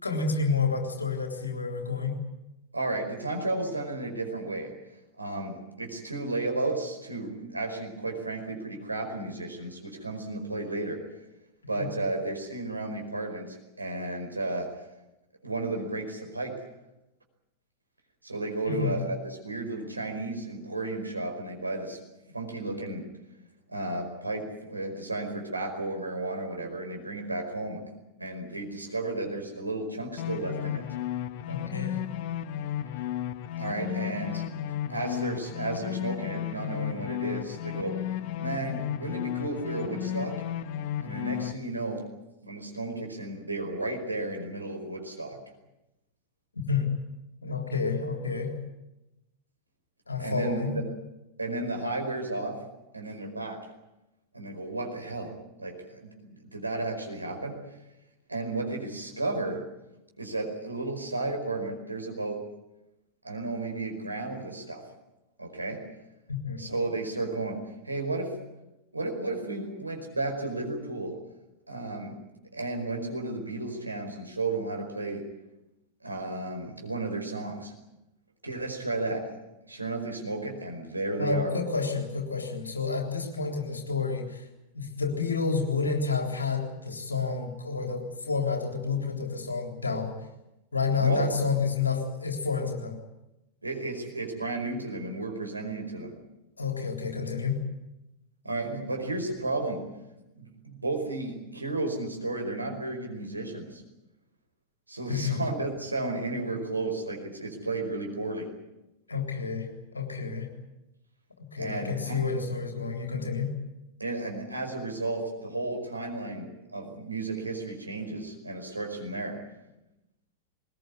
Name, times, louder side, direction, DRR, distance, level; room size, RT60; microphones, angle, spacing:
voice 1, 0.0-2.2 11.8-11.9 18.7-19.0 31.5-32.0 46.5-46.9 47.4-48.5 50.1-50.7 66.3-66.6 81.2-84.5 84.7-90.2 90.7-93.0 96.6-97.6 105.1-105.4 109.1-110.5 111.4-113.5, left 5 dB, 80° left, 4 dB, 3.7 m, -29 dB
voice 2, 2.7-4.7 5.2-11.0 11.7-14.7 15.4-16.7 18.2-22.0 22.3-23.1 23.7-27.9 28.2-30.9 33.6-34.5 34.9-38.0 38.4-40.4 41.0-42.1 42.4-45.4 50.2-50.8 51.4-52.6 52.9-53.7 54.3-57.7 58.3-59.6 60.2-62.4 63.2-64.8 65.4-65.8 66.6-68.4 68.9-71.2 71.7-72.2 72.5-75.3 76.0-77.7 78.4-79.3 79.6-81.5 91.0-91.3 93.6-96.2 98.4-99.9 100.3-103.8 104.9-108.5 111.6-112.2 114.0-119.4, right 2 dB, 80° right, 3 dB, 5.0 m, -33 dB
sound 1, 30.2-41.5, left 11 dB, 50° left, 1.4 m, -33 dB
21.0 x 20.0 x 9.5 m, 0.94 s
figure-of-eight pair, 90°, 0 cm